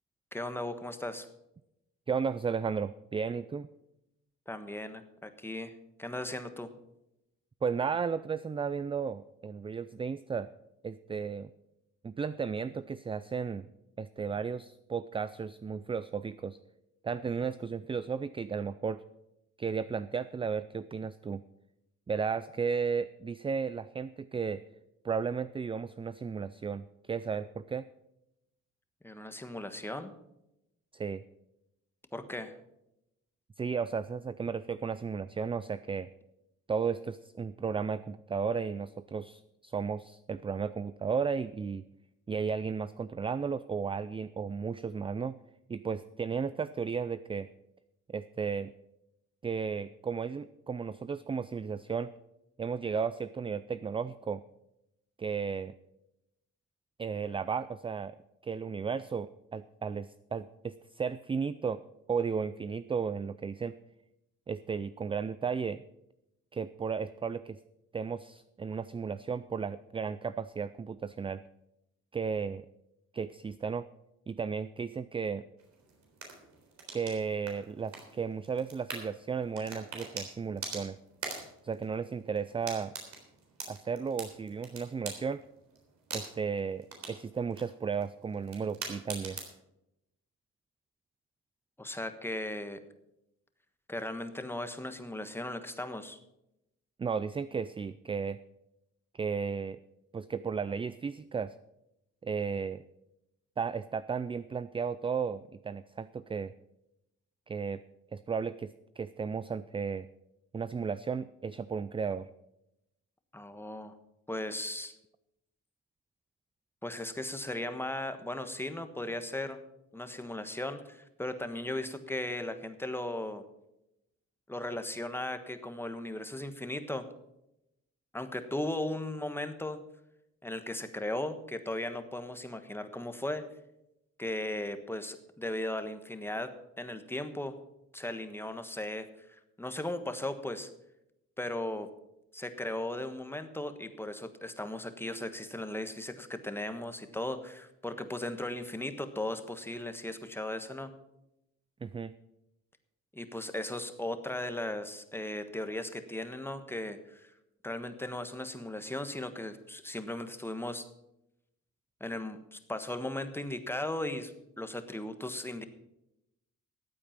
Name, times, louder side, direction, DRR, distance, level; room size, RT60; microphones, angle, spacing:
voice 1, 0.3-1.3 4.5-5.7 6.0-6.7 29.0-30.1 32.1-32.5 91.8-92.8 93.9-96.2 113.3-113.9 114.3-115.0 116.8-119.6 119.9-123.4 124.5-127.1 128.1-129.8 130.4-133.4 134.2-137.5 137.9-139.3 139.6-140.7 141.4-141.9 142.3-150.9 153.1-157.3 157.6-160.8 162.0-165.6, left 1 dB, 10° left, 9 dB, 1.3 m, -37 dB
voice 2, 2.1-3.7 7.6-10.5 10.8-11.5 12.0-13.7 14.0-16.6 17.0-19.0 19.6-21.4 22.1-24.6 25.0-27.9 30.9-31.2 33.6-36.1 36.7-41.9 42.3-45.4 45.7-47.5 48.1-48.7 49.4-52.1 52.6-54.4 55.2-55.7 57.0-58.1 58.4-61.8 62.1-63.7 64.5-65.8 66.5-67.6 67.9-71.4 72.1-72.7 73.1-73.9 74.3-75.4 76.9-81.0 81.6-82.9 83.7-85.4 86.1-89.4 97.0-98.4 99.1-99.8 100.1-101.5 102.2-102.8 103.6-106.5 107.5-107.8 108.1-110.1 110.5-112.3 151.8-152.1, right 6 dB, 20° right, 15 dB, 0.3 m, -34 dB
sound 1, 75.6-89.6, right 4 dB, 65° right, 3.7 m, -45 dB
14.0 x 8.6 x 5.8 m, 0.86 s
cardioid pair, 90°, 30 cm